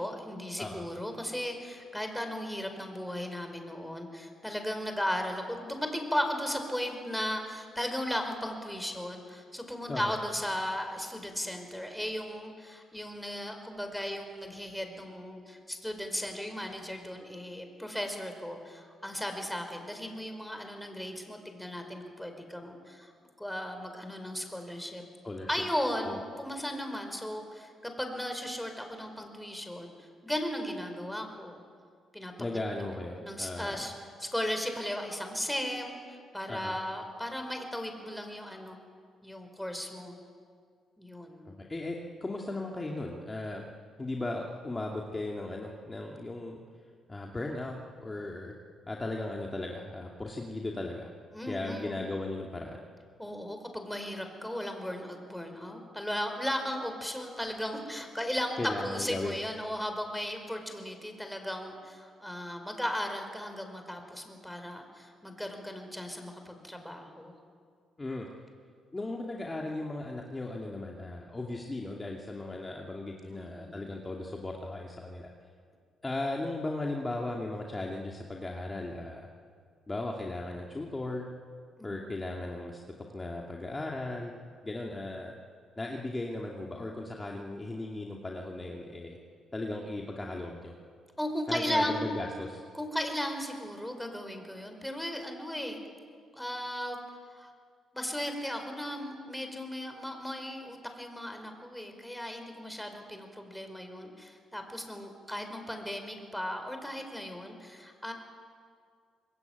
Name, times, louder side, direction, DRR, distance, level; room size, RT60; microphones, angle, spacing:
voice 1, 0.0-23.1 23.4-25.0 25.5-31.6 32.1-32.3 33.2-33.9 34.2-38.8 39.2-40.2 41.0-41.5 51.3-52.1 53.2-67.3 73.3-73.8 81.8-82.0 91.2-92.0 92.7-95.8 96.3-97.0 97.3-97.5 97.9-108.1, equal, 5° left, 5 dB, 4.9 m, -36 dB
voice 2, 25.2-25.5 26.1-26.2 32.4-33.9 36.5-36.7 41.5-43.7 44.0-46.6 47.1-48.5 48.9-51.1 51.5-52.8 58.6-59.4 68.0-68.3 68.9-75.3 76.0-79.3 79.9-81.3 81.8-82.8 83.1-84.3 84.6-85.3 85.8-89.2 89.5-90.7 91.5-92.6, left 2 dB, 20° left, 0 dB, 2.4 m, -37 dB
25.0 x 21.5 x 9.4 m, 2.1 s
cardioid pair, 90°, 0 cm